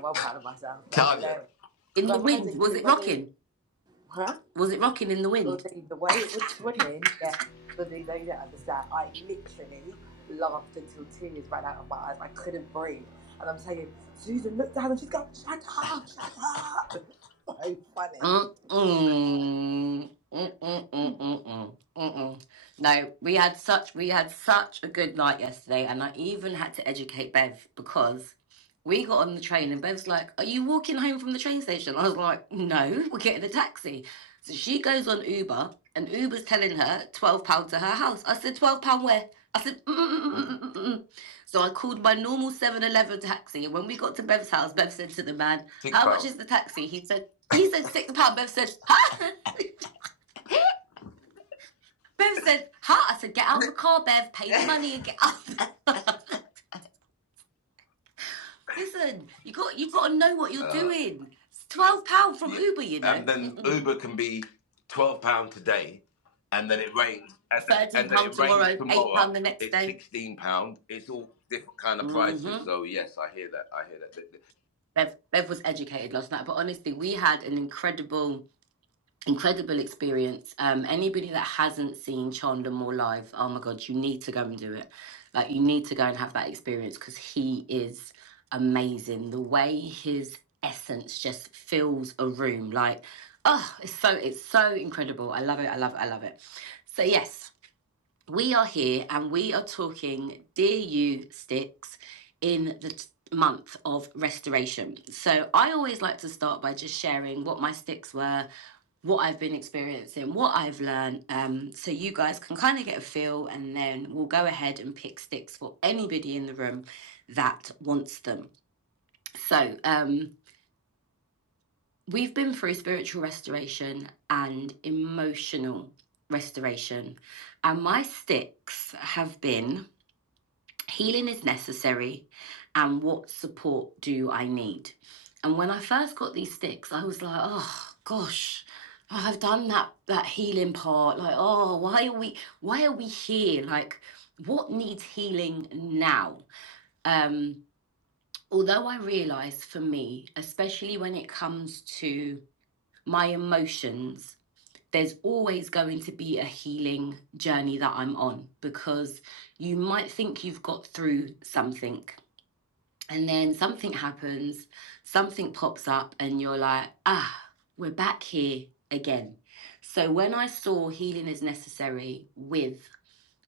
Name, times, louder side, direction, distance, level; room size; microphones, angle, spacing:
voice 1, 0.0-1.4 2.1-2.6 2.8-3.2 4.1-4.4 5.5-5.6 5.9-6.3 6.6-7.3 7.8-10.0 10.3-16.8 17.6-18.3 19.2-19.4 21.0-21.2, right 3 dB, 20° right, 0.4 m, -34 dB
voice 2, 0.9-1.4 6.1-6.2 15.8-15.9 16.2-16.3 40.3-40.4 45.8-46.2 47.5-47.6 50.5-50.7 51.0-51.1 52.4-52.5 53.5-53.7 54.5-55.1 55.6-55.7 56.7-56.8 58.7-58.9 60.6-60.9 62.5-62.6 63.0-64.5 64.9-66.0 66.5-67.6 67.9-69.3 69.6-69.7 70.1-74.2, left 6 dB, 75° left, 0.5 m, -28 dB
voice 3, 2.0-3.3 4.6-5.6 6.1-6.5 7.0-7.5 18.2-28.2 28.9-39.2 39.5-47.2 47.5-49.7 51.6-51.7 52.2-55.6 55.9-56.4 58.2-61.3 61.7-63.8 67.7-70.0 72.0-72.7 75.0-78.4 79.3-90.4 90.6-97.5 98.3-101.7 102.0-102.9 103.3-108.7 109.0-118.5 119.3-120.3 122.1-125.9 126.3-129.8 130.9-146.8 147.0-147.5 148.5-152.4 153.1-154.2 154.9-162.2 163.1-167.5 167.8-168.6 168.9-172.8, right 6 dB, 75° right, 0.5 m, -27 dB
sound 1, 7.4-17.4, equal, 40° left, 1.7 m, -52 dB
6.1 x 2.3 x 2.7 m
head